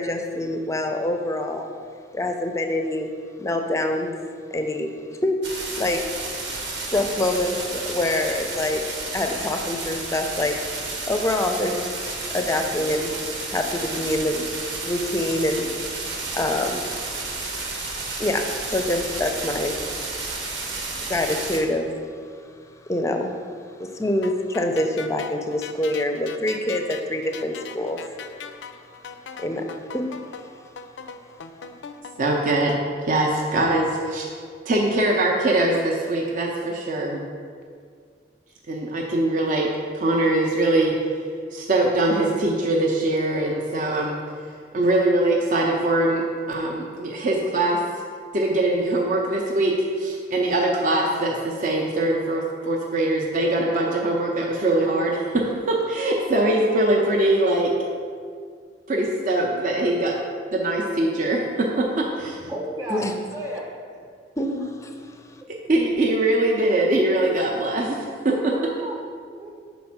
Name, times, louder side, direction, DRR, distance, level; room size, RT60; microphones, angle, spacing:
voice 1, 0.0-1.7 2.1-3.1 3.4-4.1 4.5-4.9 5.2-5.4 5.8-6.0 6.8-7.6 7.9-8.8 9.1-10.6 11.1-11.9 12.3-13.1 13.5-14.4 14.8-15.7 16.3-16.8 18.2-18.4 18.7-19.8 21.0-21.9 22.9-23.3 23.8-28.0 29.4-30.1 62.9-63.1 64.4-65.0, left 1 dB, 15° left, 4 dB, 0.5 m, -25 dB
sound 1, 5.4-21.6, right 3 dB, 85° right, 1.1 m, -31 dB
sound 2, 24.2-32.8, left 6 dB, 80° left, 0.4 m, -39 dB
voice 2, 32.2-32.7 33.0-34.2 34.7-37.2 38.7-39.7 39.9-40.9 41.5-44.2 44.7-47.8 48.3-57.7 58.9-60.1 60.5-61.9 62.2-62.4 65.7-68.0, right 1 dB, 45° right, -1 dB, 0.6 m, -22 dB
voice 3, 62.2-63.1 63.3-63.7 68.3-69.0 69.3-69.5, right 1 dB, 15° right, -5 dB, 0.7 m, -32 dB
5.3 x 4.1 x 5.9 m, 2.1 s
head